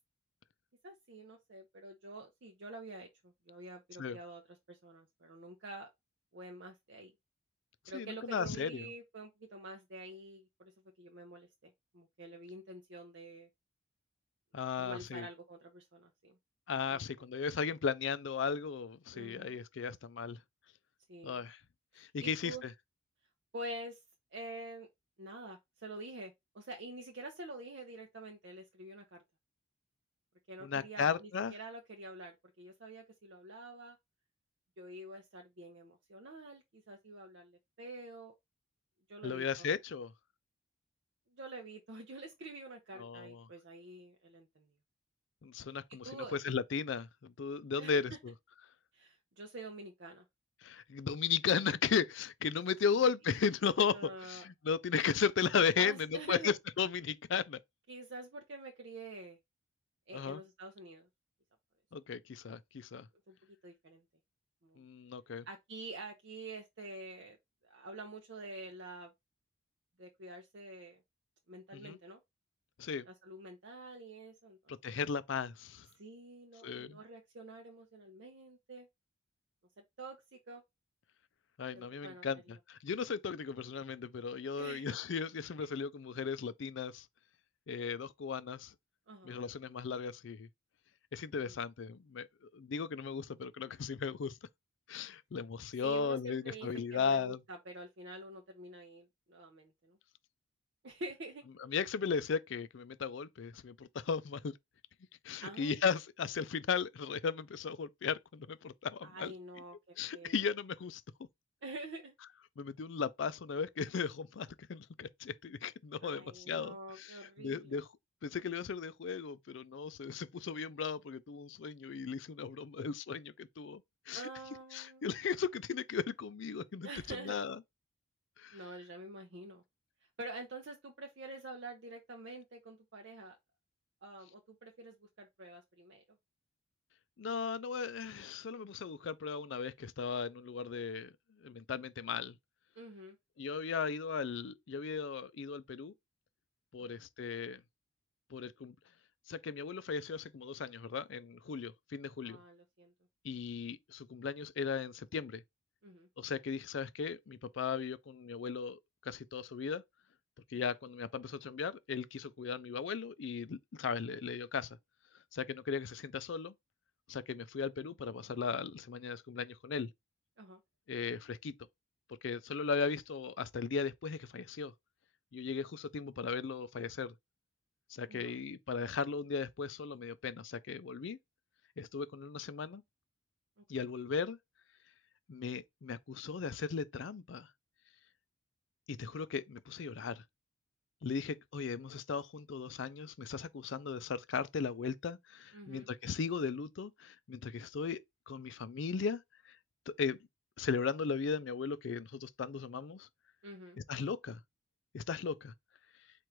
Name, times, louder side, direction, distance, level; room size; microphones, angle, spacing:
voice 1, 0.8-4.4 4.7-5.9 6.3-7.1 7.9-10.7 11.0-13.5 14.8-16.4 16.9-17.0 19.1-19.6 21.1-21.4 21.9-22.6 23.5-24.0 24.3-24.9 25.2-29.2 30.5-34.0 34.8-38.3 39.1-39.7 41.3-44.7 45.9-46.4 47.8-47.9 48.9-50.2 52.9-53.0 53.9-54.5 55.5-56.5 57.9-59.4 60.1-61.1 63.3-63.4 63.6-64.0 64.6-64.8 65.4-67.4 67.6-69.1 70.0-71.0 71.5-72.2 73.0-74.7 76.0-78.9 80.0-80.6 81.7-82.3 84.6-84.9 89.1-89.4 91.3-91.6 95.8-100.0 100.8-101.4 105.4-105.8 109.0-110.4 111.6-112.1 116.0-117.8 124.1-125.0 126.8-127.4 128.5-129.6 130.2-133.4 134.0-136.0 142.8-143.2 146.8-147.0 152.2-152.9 155.8-156.1 170.4-170.6 178.1-178.4 183.7-183.9 195.5-195.9 203.4-203.8, right 2 dB, 60° right, 0.7 m, -47 dB
voice 2, 7.9-8.9 14.5-15.3 16.7-20.4 21.2-21.6 22.0-22.7 30.6-31.5 39.2-40.1 43.0-43.4 45.4-48.3 50.6-57.6 60.1-60.4 61.9-63.1 64.8-65.5 71.7-72.0 72.8-73.0 74.7-75.9 76.6-77.0 81.6-82.4 82.7-87.1 87.7-88.7 89.2-90.5 91.1-94.4 94.9-97.4 101.7-104.5 105.2-109.3 110.0-111.0 112.6-117.9 118.2-124.3 124.7-127.6 128.4-128.6 137.2-141.1 141.4-142.3 143.4-145.9 146.7-147.6 148.3-148.8 149.3-152.4 153.2-155.4 156.2-159.8 160.5-164.8 165.3-166.5 167.1-169.9 170.9-171.5 172.2-174.7 175.3-177.1 177.9-181.2 181.8-182.8 183.7-184.4 185.3-187.5 188.9-190.2 191.0-198.0 198.3-199.2 199.5-199.6 199.9-200.2 200.6-203.1 203.9-204.4 204.9-205.5, left 6 dB, 65° left, 0.4 m, -36 dB
4.6 x 2.5 x 4.4 m
head